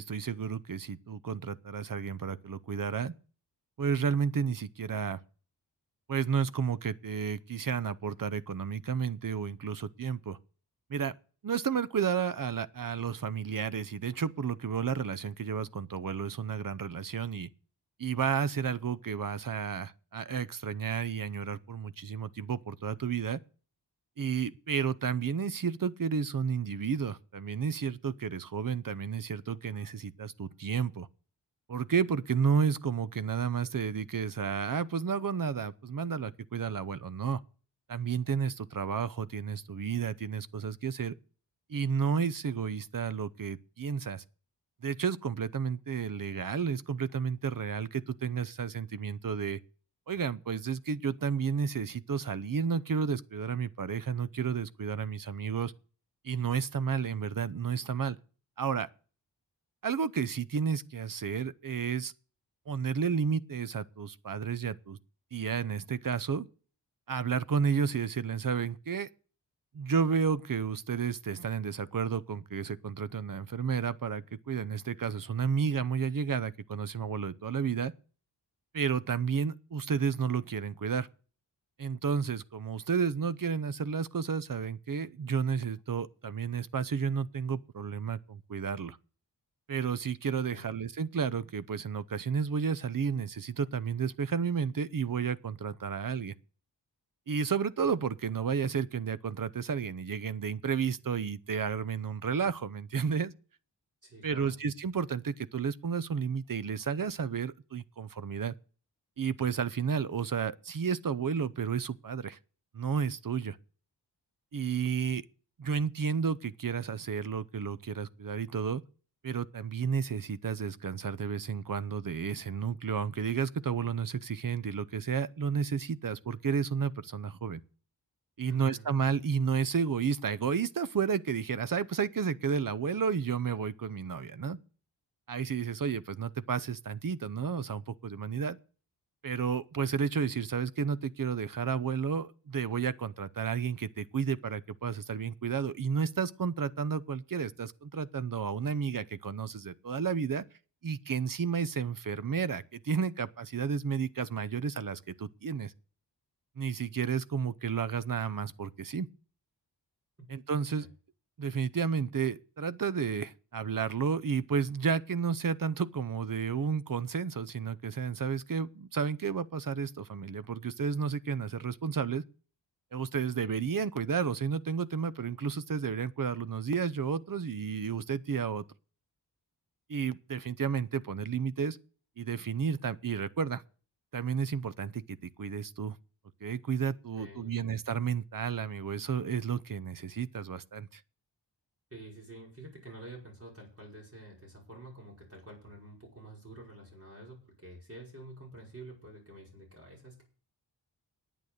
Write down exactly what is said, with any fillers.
Estoy seguro que si tú contrataras a alguien para que lo cuidara, pues, realmente ni siquiera, pues, no es como que te quisieran aportar económicamente o incluso tiempo. Mira, no está mal cuidar a a la a los familiares y, de hecho, por lo que veo, la relación que llevas con tu abuelo es una gran relación y y va a ser algo que vas a a extrañar y añorar por muchísimo tiempo, por toda tu vida. Y pero también es cierto que eres un individuo, también es cierto que eres joven, también es cierto que necesitas tu tiempo. ¿Por qué? Porque no es como que nada más te dediques a: "Ah, pues no hago nada, pues mándalo a que cuide al abuelo", no. También tienes tu trabajo, tienes tu vida, tienes cosas que hacer, y no es egoísta lo que piensas. De hecho, es completamente legal, es completamente real que tú tengas ese sentimiento de: "Oigan, pues es que yo también necesito salir, no quiero descuidar a mi pareja, no quiero descuidar a mis amigos", y no está mal, en verdad, no está mal. Ahora, algo que sí tienes que hacer es ponerle límites a tus padres y a tu tía, en este caso, hablar con ellos y decirles: "¿Saben qué? Yo veo que ustedes te están en desacuerdo con que se contrate una enfermera para que cuide", en este caso, es una amiga muy allegada que conoce a mi abuelo de toda la vida, pero también ustedes no lo quieren cuidar. Entonces, como ustedes no quieren hacer las cosas, ¿saben qué? Yo necesito también espacio, yo no tengo problema con cuidarlo. Pero sí quiero dejarles en claro que, pues, en ocasiones voy a salir, necesito también despejar mi mente y voy a contratar a alguien. Y sobre todo porque no vaya a ser que un día contrates a alguien y lleguen de imprevisto y te armen un relajo, ¿me entiendes? Sí, Pero claro. sí es importante que tú les pongas un límite y les hagas saber tu inconformidad. Y, pues, al final, o sea, sí es tu abuelo, pero es su padre, no es tuyo. Y yo entiendo que quieras hacerlo, que lo quieras cuidar y todo, pero también necesitas descansar de vez en cuando de ese núcleo, aunque digas que tu abuelo no es exigente y lo que sea, lo necesitas porque eres una persona joven. Y no está Ujú. mal y no es egoísta. Egoísta fuera que dijeras: "Ay, pues hay que se quede el abuelo y yo me voy con mi novia", ¿no? Ahí sí dices: "Oye, pues no te pases tantito, ¿no? O sea, un poco de humanidad". Pero, pues, el hecho de decir: "¿Sabes qué? No te quiero dejar, abuelo, te voy a contratar a alguien que te cuide para que puedas estar bien cuidado". Y no estás contratando a cualquiera, estás contratando a una amiga que conoces de toda la vida y que encima es enfermera, que tiene capacidades médicas mayores a las que tú tienes. Ni siquiera es como que lo hagas nada más porque sí. Entonces, Okey. definitivamente trata de hablarlo y, pues, ya que no sea tanto como de un consenso, sino que sean: "¿Sabes qué? ¿Saben qué? Va a pasar esto, familia, porque ustedes no se quieren hacer responsables, eh, ustedes deberían cuidar, o sea, no tengo tema, pero incluso ustedes deberían cuidarlo unos días, yo otros, y usted, tía, otro". Y definitivamente poner límites y definir tam y recuerda, también es importante que te cuides tú, ¿okey? Cuida tu tu Sí. bienestar mental, amigo, eso es lo que necesitas bastante. Sí, sí, sí. Fíjate que no lo había pensado tal cual de ese de esa forma, como que tal cual ponerme un poco más duro relacionado a eso, porque sí ha sido muy comprensible, pues, de que me dicen de que: "Ay, ¿sabes qué?".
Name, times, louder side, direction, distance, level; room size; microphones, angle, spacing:
voice 1, 0.0-3.1 3.8-5.2 6.1-10.4 10.9-11.1 11.4-17.5 18.0-23.4 24.2-31.1 31.7-37.4 37.9-41.1 41.7-44.2 44.8-49.6 50.1-55.7 56.2-58.2 58.6-58.9 59.8-62.1 62.7-65.0 65.3-66.5 67.1-69.1 69.7-77.9 78.7-81.1 81.8-89.0 89.7-96.3 97.3-103.3 104.2-108.5 109.2-112.4 112.7-113.6 114.5-115.2 115.6-118.8 119.2-127.6 128.4-134.6 135.3-138.6 139.2-150.4 150.8-155.7 156.6-159.1 160.3-160.9 161.4-172.2 172.9-178.6 179.9-181.8 182.2-183.6 184.1-186.0 186.4-191.0, right 6 dB, 50° right, 0.6 m, -32 dB
voice 2, 104.0-104.6 128.4-128.9 160.2-160.3 160.8-160.9 187.1-187.6 191.9-200.2, right 1 dB, 35° right, 5.2 m, -48 dB
11.0 x 9.1 x 6.5 m
wide cardioid pair, 95°, 42 cm